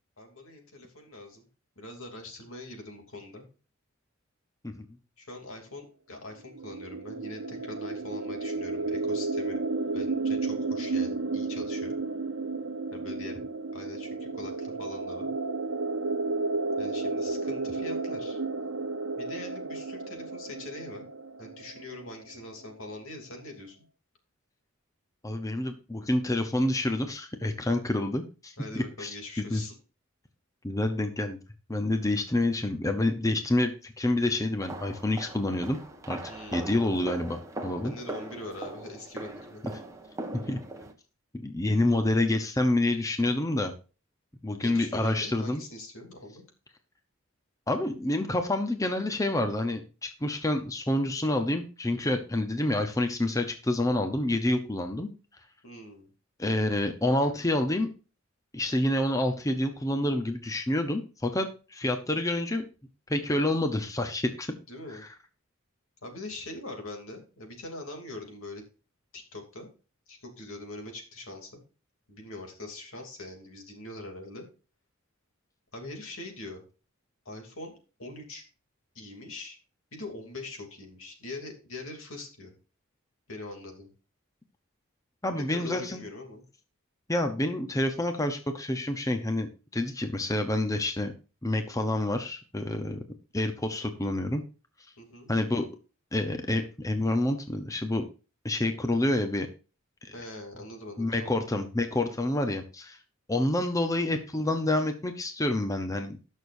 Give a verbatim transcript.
Abi bana yeni telefon lazım. Biraz da araştırmaya girdim bu konuda. Hı hı. Şu an iPhone, ya iPhone kullanıyorum ben. Yine tekrardan iPhone almayı düşünüyorum. Ekosistemi bence çok hoş yani. İyi çalışıyor. Yani böyle diğer aynen çünkü kulaklığı falan da var. Yani şimdi sıkıntı fiyatlar. Bir de yani bir sürü telefon seçeneği var. Yani düşünüyorum hangisini alsam falan diye de sen ne diyorsun? Abi benim de bugün telefonu düşürdüm. Ekran kırıldı. Hadi bakalım geçmiş Güzel, olsun. güzel denk geldi. Ben de değiştirmeyi düşünüyorum. Ya ben değiştirme fikrim bir de şeydi, ben iPhone X kullanıyordum. Artık yedi yıl Hmm. oldu galiba. Olalı. Bende de on bir var abi. Eski bende. Yeni modele geçsem mi diye düşünüyordum da Ne bugün bir düşünüyorsun? araştırdım. Hangisini istiyorsun? Aldık. Abi benim kafamda genelde şey vardı, hani çıkmışken sonuncusunu alayım. Çünkü hani dedim ya, iPhone X mesela çıktığı zaman aldım. yedi yıl kullandım. Hmm. Ee, on altıyı alayım. İşte yine onu altı yedi yıl kullanırım gibi düşünüyordum. Fakat fiyatları görünce pek öyle olmadığını fark ettim. Değil mi? Abi bir de şey var bende. Ya bir tane adam gördüm böyle TikTok'ta. TikTok izliyordum önüme çıktı şansa. Bilmiyorum artık nasıl şanssa yani. Biz dinliyorlar herhalde. Abi herif şey diyor. iPhone on üç iyiymiş. Bir de on beş çok iyiymiş. Diğeri, diğerleri fıs diyor. Benim anladığım. Ne Abi kadar benim doğru zaten, bilmiyorum ama. ya benim telefona karşı bakış açım şey, hani dedi ki mesela ben de işte Mac falan var. Ee, AirPods da kullanıyorum. Hı hı. Hani bu e, e, environment mı? İşte bu şey kuruluyor ya, bir He, anladım anladım. Mac ortamı. Mac ortamı var ya. Ondan dolayı Apple'dan devam etmek istiyorum ben de. Hani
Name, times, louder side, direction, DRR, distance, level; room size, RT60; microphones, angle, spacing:
voice 1, 0.2-1.5 1.8-3.5 5.2-9.6 9.9-12.0 12.9-13.4 13.7-15.3 16.8-18.4 19.2-21.0 21.4-23.8 28.6-29.7 36.3-36.8 37.8-39.6 44.6-46.4 55.6-56.1 64.7-65.0 66.0-68.6 69.1-69.7 70.1-71.6 72.1-74.5 75.7-76.6 77.2-78.4 78.9-79.6 79.9-82.5 83.3-83.9 85.3-86.4 95.0-95.3 100.1-101.4 102.2-102.4, left 2 dB, 75° left, 2 dB, 2.9 m, -42 dB
sound 1, 6.5-22.2, right 3 dB, 85° right, 0.8 m, -32 dB
voice 2, 25.2-29.1 29.5-29.6 30.6-31.4 31.7-35.8 36.1-36.2 36.5-37.9 40.5-40.6 41.4-43.7 44.4-45.6 47.7-55.1 56.4-57.9 58.5-62.7 63.1-64.5 64.9-65.0 85.2-86.0 87.1-91.1 91.4-93.0 93.3-94.4 95.3-95.7 96.1-98.0 98.4-99.5 100.0-100.1 101.0-103.0 103.3-106.2, left 1 dB, 15° left, 6 dB, 0.7 m, -28 dB
sound 2, 34.6-40.9, right 2 dB, 15° right, 1.1 m, -40 dB
19.0 x 6.4 x 2.6 m, 0.34 s
head